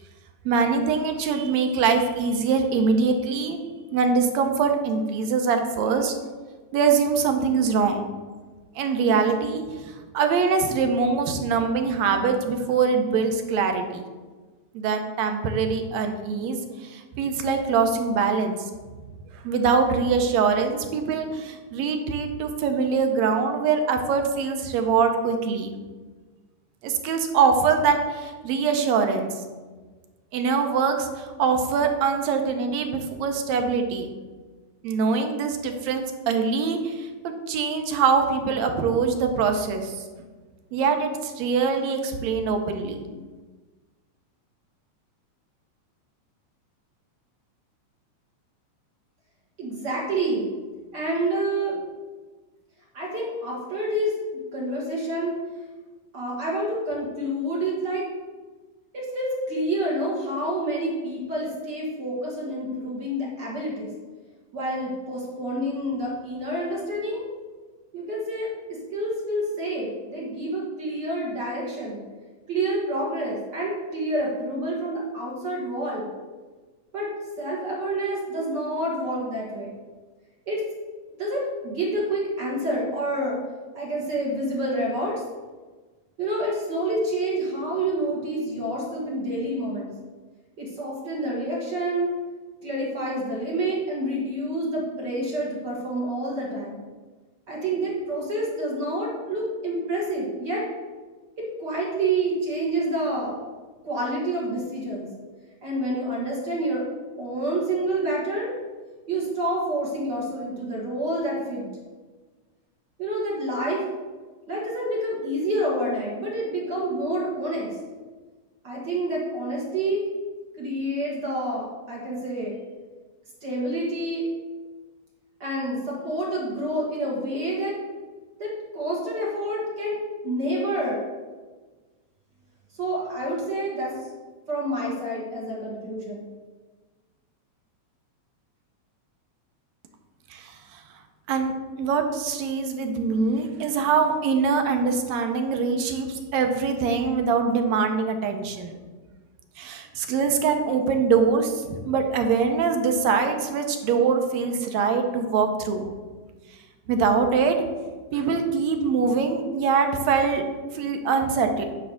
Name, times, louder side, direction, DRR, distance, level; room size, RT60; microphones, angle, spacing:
voice 1, 0.5-3.6 3.9-6.1 6.7-8.1 8.8-14.1 14.7-18.6 19.4-25.7 26.8-29.3 30.3-34.1 34.8-40.0 40.7-43.0 140.3-140.8 141.3-141.5 141.8-148.8 149.6-155.9 156.9-157.6 158.1-160.4 160.7-161.7, right 5 dB, 75° right, 5 dB, 1.9 m, -23 dB
voice 2, 49.6-50.5 50.9-51.8 52.9-54.1 54.5-55.4 56.1-58.1 58.9-63.9 64.5-67.3 67.9-72.0 72.5-76.1 76.9-77.1 77.4-79.7 80.5-80.6 81.2-83.4 83.8-85.2 86.2-89.9 90.6-92.1 92.6-96.8 97.5-100.7 101.4-103.4 103.8-105.1 105.6-106.8 107.2-108.5 109.1-111.7 113.0-113.8 114.5-117.7 118.6-120.0 120.6-122.6 123.4-124.3 125.4-127.8 128.4-130.0 130.2-131.0 132.8-133.9 134.5-136.2, right 1 dB, 40° right, -4 dB, 1.9 m, -28 dB
9.5 x 3.2 x 6.3 m, 1.3 s
omnidirectional pair, 3.3 m